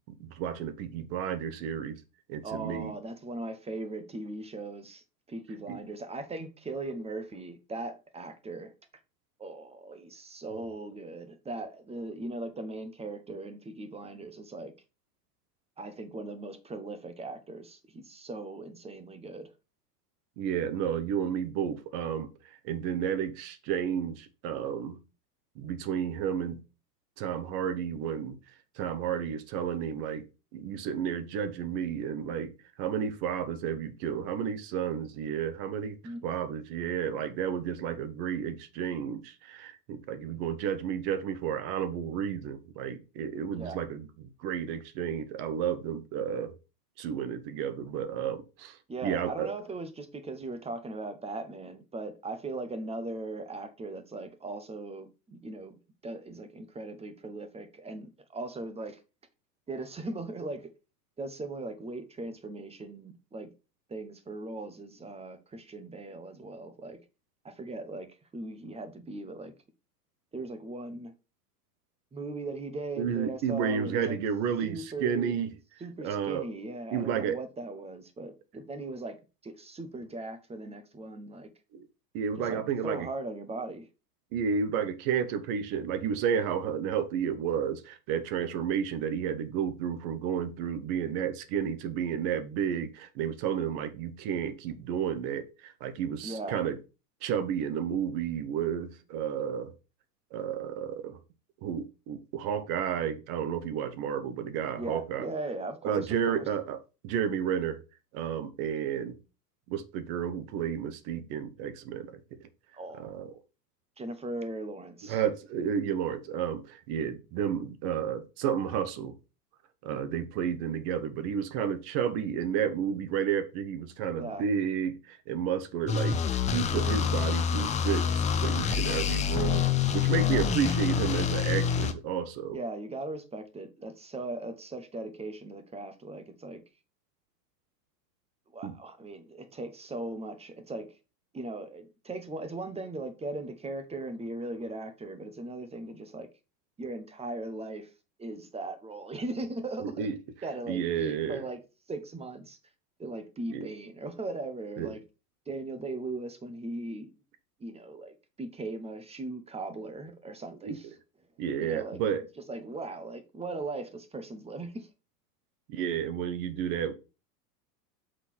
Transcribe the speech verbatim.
was watching the Peaky Blinders series, and to oh, me, oh, that's one of my favorite T V shows, Peaky Blinders. I think Cillian Murphy, that actor, oh, he's so good. That the you know like the main character in Peaky Blinders is like, I think one of the most prolific actors. He's so insanely good. Yeah, no, you and me both. Um, and then that exchange um, between him and Tom Hardy, when Tom Hardy is telling him, like, you sitting there judging me, and like, how many fathers have you killed? How many sons? Yeah. How many mm-hmm. fathers? Yeah. Like, that was just like a great exchange. Like, if you're going to judge me, judge me for an honorable reason. Like, it, it was yeah. just like a great exchange. I love them uh, two in it together. But um, yeah, yeah, I don't know if it was just because you were talking about Batman, but I feel like another actor that's like also, you know, is like incredibly prolific and also like did a similar like does similar like weight transformation like things for roles is uh, Christian Bale as well. Like, I forget like who he had to be, but like there was like one movie that he did that I saw where he was going like, to get really super, skinny. Super skinny, uh, yeah. He was I don't like know a, what that was, but then he was like super jacked for the next one. Like, yeah, it was like, like I think it was like hard on your body. Yeah, he was like a cancer patient. Like, he was saying how unhealthy it was, that transformation that he had to go through from going through being that skinny to being that big. And they was telling him like, you can't keep doing that. Like, he was yeah. kind of chubby in the movie with uh uh who, who Hawkeye. I don't know if you watch Marvel, but the guy yeah, Hawkeye, yeah, yeah, of course, uh, Jerry, of course. Uh, Jeremy Renner, um, and what's the girl who played Mystique in X-Men? I think. Oh, uh, Jennifer Lawrence. Uh, yeah, Lawrence. Um, yeah, them uh, something Hustle. Uh, they played them together, but he was kind of chubby in that movie. Right after he was kind of yeah. big and muscular, like he put his body through fits in every role, which makes me appreciate him as an actor also. Yeah, you gotta respect it. That's so that's such dedication to the craft. Like, it's like, wow. I mean, it takes so much. It's like, you know, it takes one. It's one thing to like get into character and be a really good actor, but it's another thing to just like your entire life is that role, you know, like, you gotta like yeah. for like six months to like be yeah. Bane or whatever. Yeah. Like Daniel Day-Lewis when he, you know, like became a shoe cobbler or something. Yeah, you know, like, but it's just like, wow, like what a life this person's living. Yeah, and when you do that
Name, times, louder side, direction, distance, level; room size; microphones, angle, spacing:
voice 1, 0.1-2.0 2.3-2.9 5.7-5.8 20.4-22.3 22.6-25.0 25.6-26.6 27.2-28.4 28.8-30.2 30.5-32.5 32.8-35.9 36.2-44.1 44.4-46.5 47.0-48.8 49.0-49.5 73.0-75.5 76.0-76.4 76.9-77.4 81.7-81.8 82.1-83.1 84.3-96.8 97.2-99.7 100.3-101.2 101.6-105.3 105.8-106.8 107.0-107.8 108.1-109.2 109.7-112.1 113.0-113.3 115.0-119.1 119.8-129.6 129.9-132.6 138.6-138.7 149.8-150.2 150.7-151.4 153.5-153.7 154.8-154.9 160.6-160.8 161.4-162.2 165.7-166.9, right 8 dB, 50° right, 1.4 m, -31 dB
voice 2, 2.4-5.0 5.3-8.7 9.4-14.7 15.8-19.5 36.0-36.2 43.5-43.8 48.9-59.0 59.7-60.7 61.2-63.5 63.9-67.0 67.4-69.5 70.3-71.2 72.1-74.2 74.6-75.4 75.8-79.2 79.4-81.5 82.4-83.9 96.2-96.6 104.8-106.5 112.8-113.1 114.0-115.2 124.2-124.4 132.5-136.6 138.5-141.0 141.3-146.3 146.8-147.9 148.2-150.1 150.4-151.6 151.9-152.6 153.0-155.0 155.5-157.1 157.6-160.9 161.6-162.0 162.5-164.9, right 2 dB, 10° right, 1.1 m, -39 dB
sound 1, 125.9-131.9, left 7 dB, 15° left, 0.5 m, -27 dB
6.3 x 3.9 x 6.3 m
hypercardioid pair, 115°, 48 cm